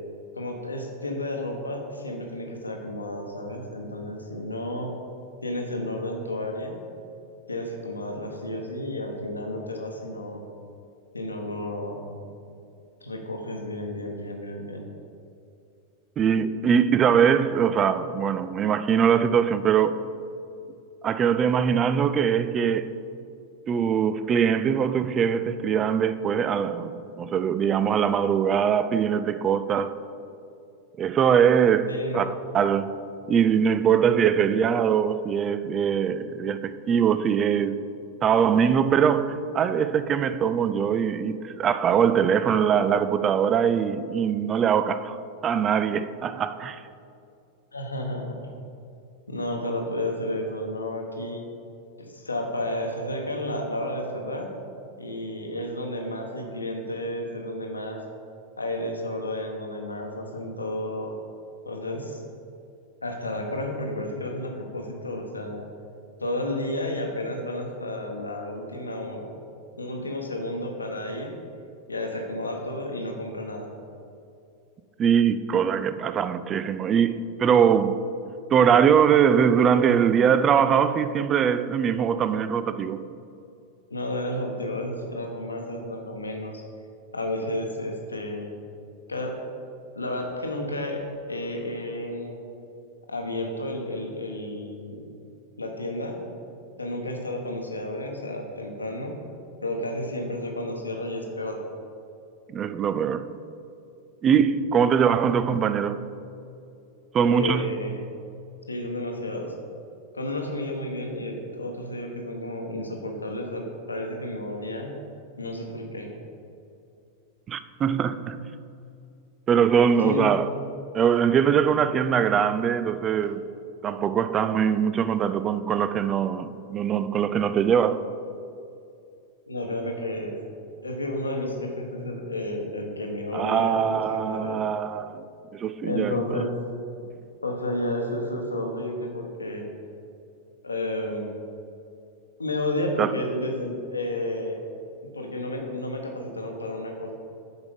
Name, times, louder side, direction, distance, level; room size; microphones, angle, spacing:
voice 1, 0.3-4.9 5.4-6.8 7.5-10.4 11.1-12.2 13.0-14.9 31.9-32.2 47.7-48.5 49.3-51.4 52.0-54.5 55.0-58.0 58.6-61.2 61.6-62.2 63.0-65.6 66.2-69.3 69.8-71.4 71.9-73.7 83.9-86.6 87.1-88.5 89.1-89.4 90.0-91.0 91.3-92.3 93.1-95.0 95.6-96.2 96.8-99.1 99.6-101.6 105.0-105.1 107.3-108.0 108.7-109.5 110.1-115.0 115.4-116.1 120.0-120.3 129.5-130.4 130.8-134.6 135.8-136.5 137.4-139.7 140.6-141.3 142.4-144.6 145.1-147.1, left 1 dB, 80° left, 1.0 m, -31 dB
voice 2, 16.2-20.0 21.0-22.9 23.7-30.0 31.0-32.9 33.3-37.8 38.2-45.2 45.4-46.8 75.0-78.0 78.5-83.1 102.5-103.3 104.2-106.0 107.1-107.7 117.5-118.4 119.5-120.5 120.9-123.5 123.8-128.0 133.3-135.2 135.5-136.4 143.0-143.1, right 7 dB, 25° right, 0.4 m, -22 dB
8.1 x 5.0 x 5.2 m
figure-of-eight pair, 90°, 0 cm